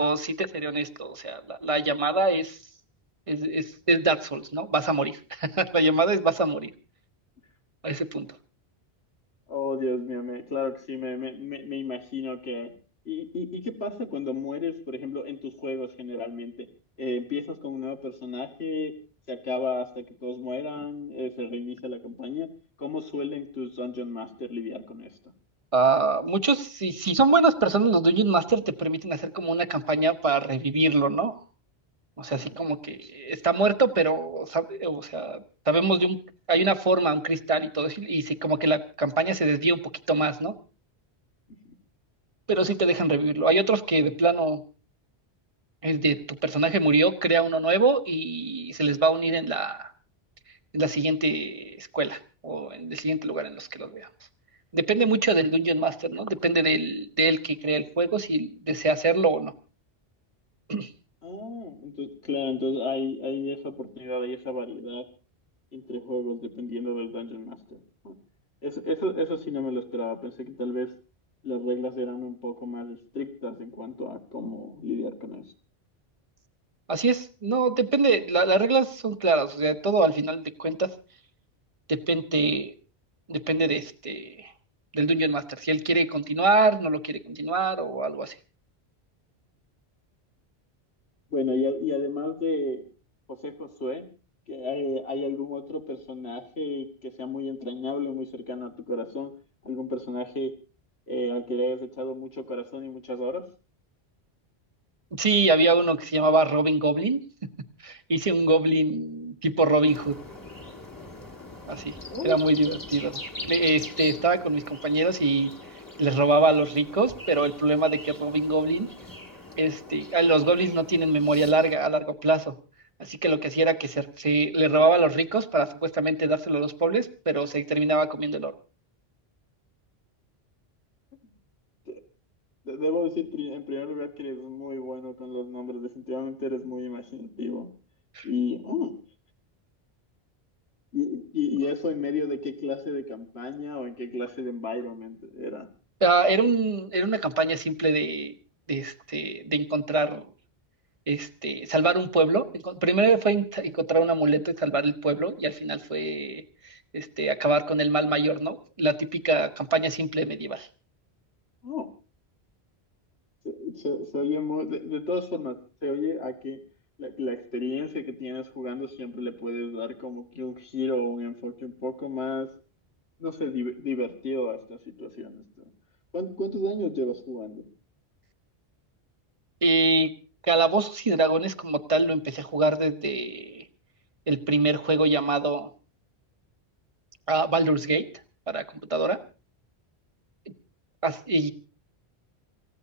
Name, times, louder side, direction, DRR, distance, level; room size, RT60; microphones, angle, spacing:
voice 1, 0.0-2.6 3.3-6.7 7.8-8.3 25.7-31.3 32.2-36.2 36.5-39.8 40.1-40.5 42.5-44.6 45.8-49.9 50.7-54.1 54.7-59.5 60.7-60.9 76.9-80.9 81.9-82.7 83.3-84.5 84.9-88.3 105.2-107.2 107.8-110.2 111.7-111.9 112.2-115.5 116.0-118.9 119.6-122.5 123.0-128.5 138.1-138.3 146.0-148.3 148.7-150.3 151.1-156.4 156.9-160.7 179.6-180.1 180.5-183.6 184.3-185.7 187.3-188.0 188.5-188.6 188.9-189.2 191.0-191.5, right 2 dB, 30° right, 9 dB, 1.0 m, -24 dB
voice 2, 9.5-12.7 13.1-16.7 17.0-18.9 19.3-22.5 22.8-25.1 32.3-32.6 41.7-41.8 61.2-65.1 65.7-68.1 68.6-70.9 71.4-75.4 91.3-92.9 93.3-94.1 94.5-99.3 99.6-100.5 101.1-103.5 112.1-112.4 131.2-131.3 131.9-132.0 132.7-137.7 138.2-139.0 140.9-145.7 161.6-161.9 163.4-166.6 167.0-172.5 173.2-175.7 176.1-177.7, left 2 dB, 70° left, 5 dB, 2.0 m, -32 dB
sound 1, 109.9-121.7, left 1 dB, 20° left, 1.6 m, -41 dB
27.5 x 15.0 x 2.8 m, 0.33 s
omnidirectional pair, 1.1 m